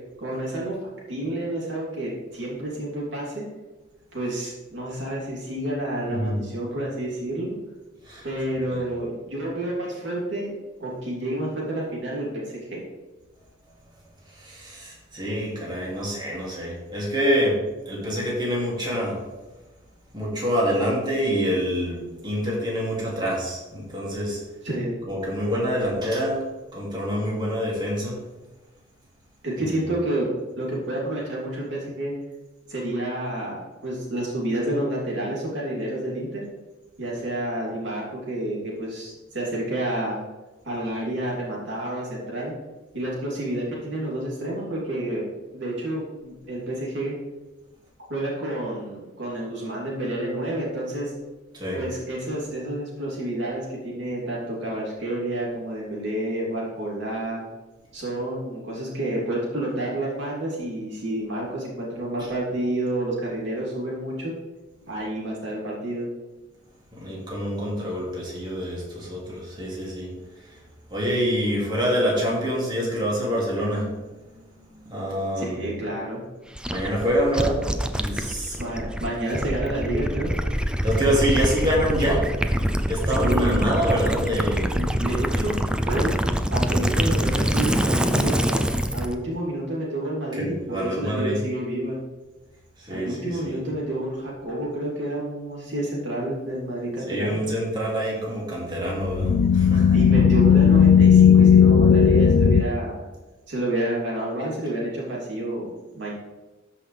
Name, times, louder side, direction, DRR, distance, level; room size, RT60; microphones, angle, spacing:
voice 1, 0.2-3.4 4.1-7.5 8.2-10.5 10.8-12.8 24.6-25.0 29.4-32.1 32.7-36.4 37.0-40.2 40.6-42.5 42.9-45.2 45.5-47.1 48.1-51.1 51.7-57.4 57.9-64.3 64.9-66.1 75.3-76.2 78.6-80.3 81.0-81.1 83.2-83.7 84.8-85.6 85.8-86.2 86.5-88.6 88.9-92.0 92.9-97.4 99.9-103.0 103.5-106.1, right 1 dB, 65° right, -5 dB, 3.1 m, -29 dB
voice 2, 6.1-6.4 8.0-8.2 8.7-8.8 14.3-19.2 20.1-24.4 25.1-26.4 26.7-28.2 29.6-29.9 51.5-51.8 66.9-70.1 70.4-70.6 70.9-73.9 74.2-75.6 76.7-78.6 80.8-82.3 82.8-84.8 90.3-91.4 92.8-93.6 97.1-100.0, equal, 25° right, -4 dB, 2.5 m, -26 dB
Gurgling / Liquid, 76.5-89.1, equal, 5° right, 0.4 m, -24 dB
sound 1, 98.9-102.6, left 7 dB, 75° left, 0.4 m, -15 dB
13.5 x 5.7 x 3.4 m, 1.2 s
head